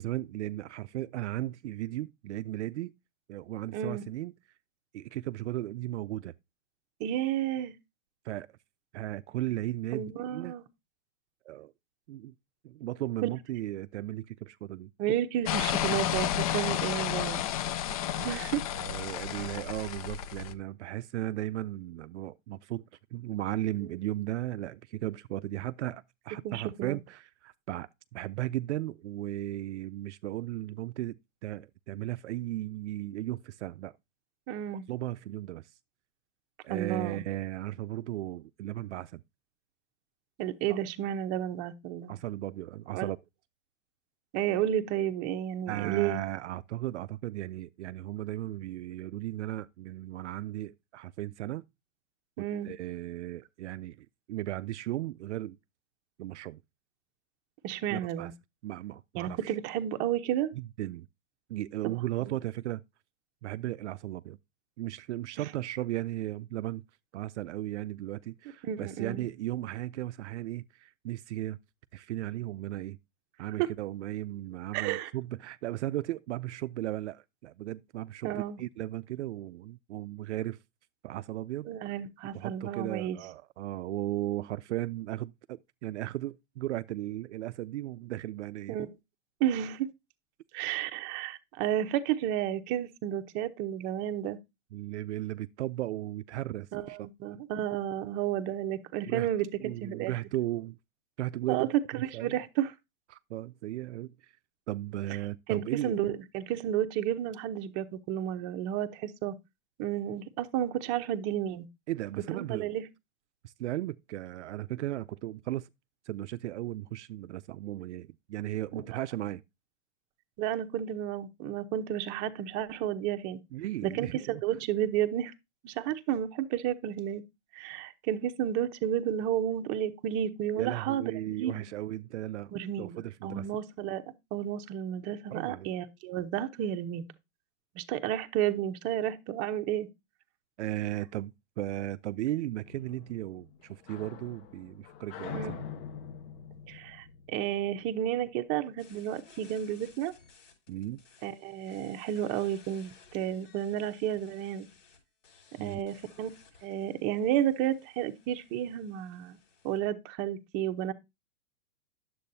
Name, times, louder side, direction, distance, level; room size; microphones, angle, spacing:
voice 1, 0.0-2.9 3.3-4.3 4.9-6.3 8.2-8.5 8.9-10.5 11.5-11.7 12.1-12.3 12.6-14.9 18.0-18.3 18.8-22.8 23.1-34.0 34.9-35.7 36.6-39.2 40.7-40.8 42.1-43.2 45.7-51.6 52.4-55.6 56.2-56.6 57.9-58.3 58.6-59.6 60.6-61.1 61.5-62.8 63.4-64.4 64.8-66.8 67.1-71.6 71.9-73.0 73.4-80.6 81.0-81.7 82.3-88.8 94.7-97.4 99.1-99.3 99.6-100.8 101.2-101.7 102.0-102.4 103.1-104.3 104.7-106.0 111.9-112.7 113.4-115.7 116.1-119.4 123.5-124.4 130.6-132.5 132.8-133.5 135.3-135.7 140.6-145.7 150.7-151.0 155.6-155.8, right 15 dB, 70° right, 0.5 m, -36 dB
voice 2, 3.7-4.0 7.0-7.7 9.9-10.6 13.2-13.3 15.0-17.5 18.2-18.6 26.4-27.0 34.5-34.9 36.7-37.2 40.4-42.1 42.9-43.1 44.3-46.2 52.4-52.7 57.6-58.3 59.2-60.5 68.6-69.3 73.6-73.7 74.7-75.1 78.2-78.6 81.7-83.2 88.7-88.9 89.4-89.9 90.5-94.4 96.7-100.1 101.5-101.7 101.9-102.7 105.5-109.3 109.8-111.7 112.3-112.8 120.4-123.4 123.8-125.3 125.6-127.2 127.5-131.7 132.5-134.0 134.3-137.0 137.8-139.9 145.3-145.5 146.7-150.1 151.2-154.7 155.6-156.3 156.6-159.4 159.6-160.9, right 11 dB, 30° right, 0.8 m, -32 dB
sound 1, 15.5-20.5, left 11 dB, 35° left, 0.4 m, -31 dB
sound 2, 142.7-148.1, left 8 dB, 50° left, 1.2 m, -44 dB
sound 3, 148.8-159.8, left 5 dB, 80° left, 6.2 m, -59 dB
10.0 x 7.7 x 2.7 m
hypercardioid pair, 145°, 36 cm